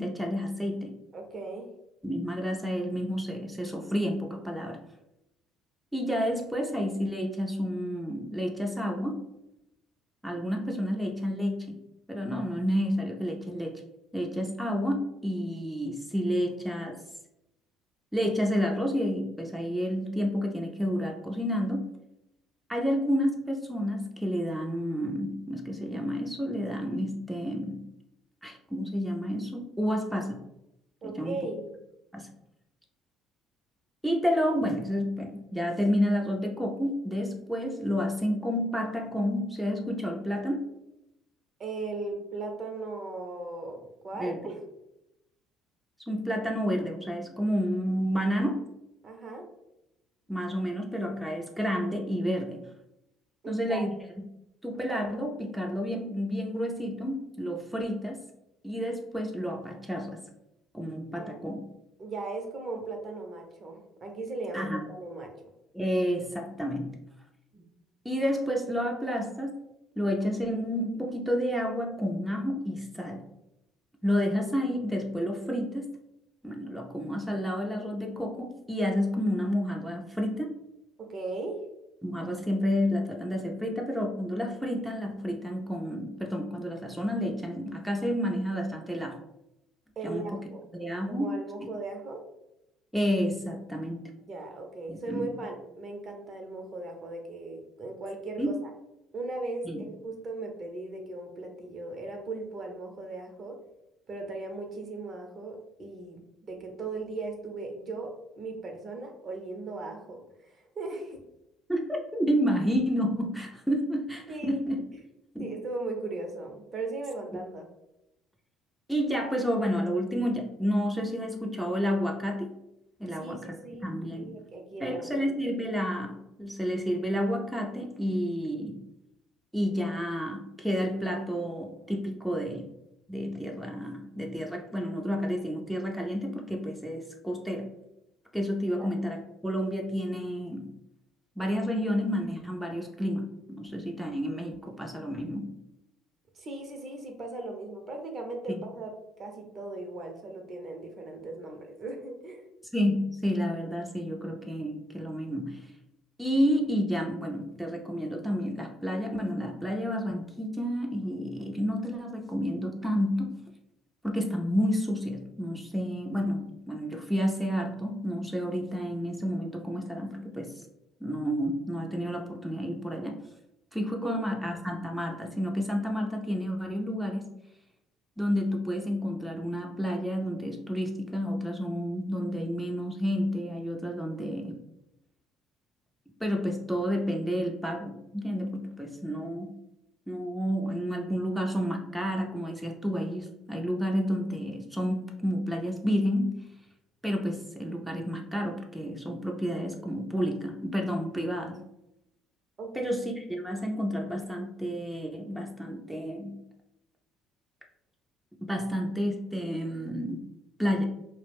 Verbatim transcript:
de echarles aceite. Okey. Misma grasa, él mismo se, se sofría, en pocas palabras. Y ya después ahí sí le echas un, le echas agua. Algunas personas le echan leche, pero no, no es necesario que le eches leche. Le echas agua y si le echas, le echas el arroz y pues ahí el tiempo que tiene que durar cocinando. Hay algunas personas que le dan, ¿cómo es que se llama eso? Le dan este, ay, ¿cómo se llama eso? Uvas pasas. Le echan un poco de pasas. Y te lo, bueno, eso es, bueno, ya termina el arroz de coco. Después lo hacen con patacón. ¿Se ha escuchado el plátano? El plátano, ¿cuál? Verde. Es un plátano verde, o sea, es como un banano. Ajá. Más o menos, pero acá es grande y verde. Entonces la idea es tú pelarlo, picarlo bien, bien gruesito, lo fritas y después lo apacharras como un patacón. Ya es como un plátano macho. Aquí se le llama Ajá. plátano macho. Exactamente. Y después lo aplastas, lo echas en un poquito de agua con ajo y sal. Lo dejas ahí, después lo fritas, bueno, lo acomodas al lado del arroz de coco y haces como una mojarra frita. Ok. Mojarras siempre la tratan de hacer frita, pero cuando la fritan, la fritan con, perdón, cuando la sazonan le echan, acá se maneja bastante el ajo. El un ajo. poquito de ajo. ¿Como al mojo sí. de ajo? Exactamente. Ya, ok. Soy muy fan. Me encanta el mojo de ajo, de que en cualquier ¿Sí? cosa. Una vez sí. justo me pedí de que un platillo era pulpo al mojo de ajo, pero traía muchísimo ajo y de que todo el día estuve yo, mi persona, oliendo ajo. Me imagino. Sí, sí, estuvo muy curioso, pero sígueme contando. Y ya, pues, oh, bueno, a lo último, ya, no sé si has escuchado el aguacate, el sí, aguacate sí, sí. también, pero se le sirve la, se le sirve el aguacate y, y ya queda el plato típico de, de tierra, de tierra, bueno, nosotros acá le decimos tierra caliente porque pues es costera, porque eso te iba a comentar, Colombia tiene varias regiones, manejan varios climas, no sé si también en México pasa lo mismo. Sí, sí, sí, sí pasa lo mismo. Prácticamente sí. pasa casi todo igual, solo tienen diferentes nombres. Sí, sí, la verdad sí, yo creo que, que lo mismo. Y, y ya, bueno, te recomiendo también las playas, bueno, la playa de Barranquilla y no te la recomiendo tanto porque están muy sucias, no sé, bueno, bueno, yo fui hace harto, no sé ahorita en ese momento cómo estarán porque pues no, no he tenido la oportunidad de ir por allá. Fui, fui con, a Santa Marta, sino que Santa Marta tiene varios lugares donde tú puedes encontrar una playa donde es turística, otras son donde hay menos gente, hay otras donde... Pero pues todo depende del pago, ¿entiendes? Porque pues no, no, en algún lugar son más caras, como decías tú, hay, hay lugares donde son como playas virgen, pero pues el lugar es más caro porque son propiedades como públicas, perdón, privadas. Pero sí, ya vas a encontrar bastante, bastante, bastante este, playa.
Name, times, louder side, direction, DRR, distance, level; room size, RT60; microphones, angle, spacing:
voice 1, 0.0-0.9 2.0-4.8 5.9-9.2 10.2-11.8 12.1-13.8 14.1-17.0 18.1-21.9 22.7-27.9 28.4-30.4 31.0-31.4 32.1-32.3 34.0-40.7 44.1-44.4 46.0-48.6 50.3-52.6 53.5-54.2 54.6-58.2 58.6-60.2 60.7-61.7 64.5-64.8 65.7-66.9 68.0-69.6 70.0-73.2 74.0-75.9 76.4-80.6 82.0-89.2 90.0-90.4 90.7-91.3 92.9-94.1 94.9-95.3 98.4-98.5 99.6-99.9 111.7-114.8 115.3-115.5 118.9-122.5 123.0-123.5 123.8-124.3 124.8-128.8 129.5-132.7 133.1-137.7 138.3-140.7 141.4-145.5 152.7-155.6 156.2-163.4 164.0-170.7 171.0-173.2 173.7-177.3 178.2-184.6 186.2-189.5 190.1-196.4 197.0-201.6 202.7-206.4 208.4-210.2 210.6-210.9, equal, ahead, 0 dB, 0.5 m, -30 dB
voice 2, 1.1-1.7 31.0-31.7 41.6-44.6 49.0-49.5 53.4-53.9 61.1-61.3 62.0-65.3 67.5-67.6 81.0-81.7 90.0-90.6 91.1-92.2 94.2-98.5 99.1-103.6 104.1-111.2 114.3-114.7 115.4-117.7 123.1-125.1 138.8-138.9 146.3-148.9 149.2-152.4 174.0-174.1 202.6-202.7, right 3 dB, 45° right, 3 dB, 0.6 m, -38 dB
2.3 x 2.1 x 3.3 m, 0.86 s
hypercardioid pair, 60°, 0 cm